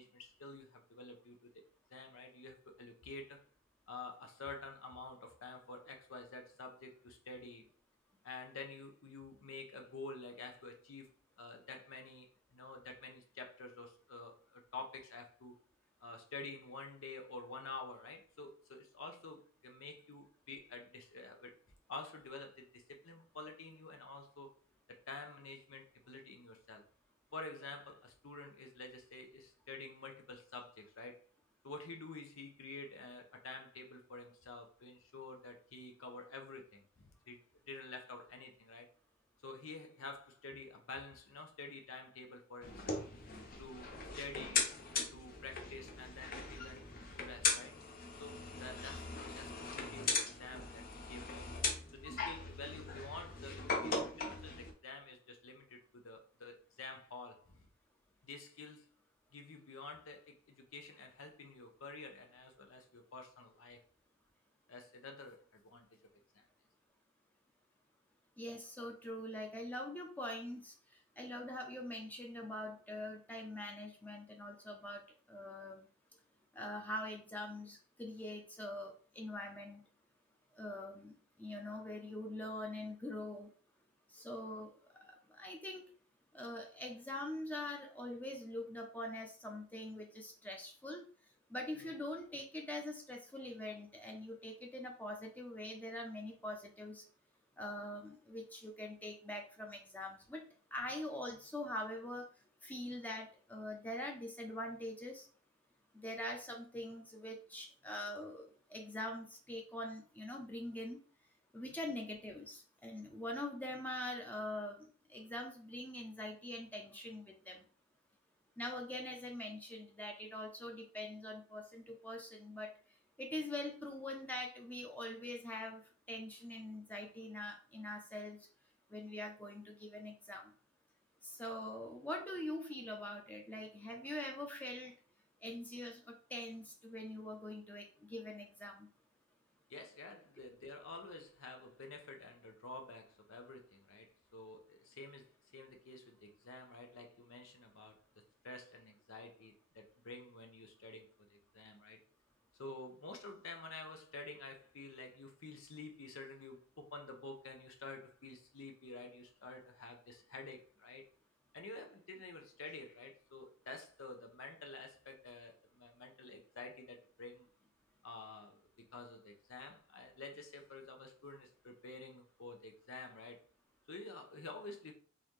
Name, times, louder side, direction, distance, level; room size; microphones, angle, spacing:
voice 1, 0.0-1.6 1.9-3.4 3.9-7.7 8.2-11.1 11.4-15.6 16.0-21.6 21.9-24.5 24.9-26.8 27.3-31.3 31.6-38.9 39.4-43.1 43.6-46.9 47.2-47.8 48.2-51.6 51.9-57.7 58.2-58.9 59.3-63.8 64.7-65.9 66.3-66.4 113.0-113.2 139.7-148.0 148.4-152.0 152.6-161.1 161.5-167.5 168.0-173.4 173.9-174.9, left 3 dB, 80° left, 0.8 m, -50 dB
sound 1, 42.6-54.7, left 4 dB, 45° left, 0.7 m, -39 dB
voice 2, 68.4-70.7 71.2-75.0 75.3-75.9 76.5-79.8 80.6-83.5 84.1-84.7 85.1-85.8 86.3-91.0 91.5-97.0 97.6-100.4 100.7-102.3 102.6-105.3 105.9-111.0 111.5-114.8 115.1-117.6 118.6-122.7 123.2-128.5 128.9-130.5 131.2-134.9 135.4-138.9, left 1 dB, 10° left, 0.6 m, -44 dB
3.9 x 2.7 x 3.1 m
head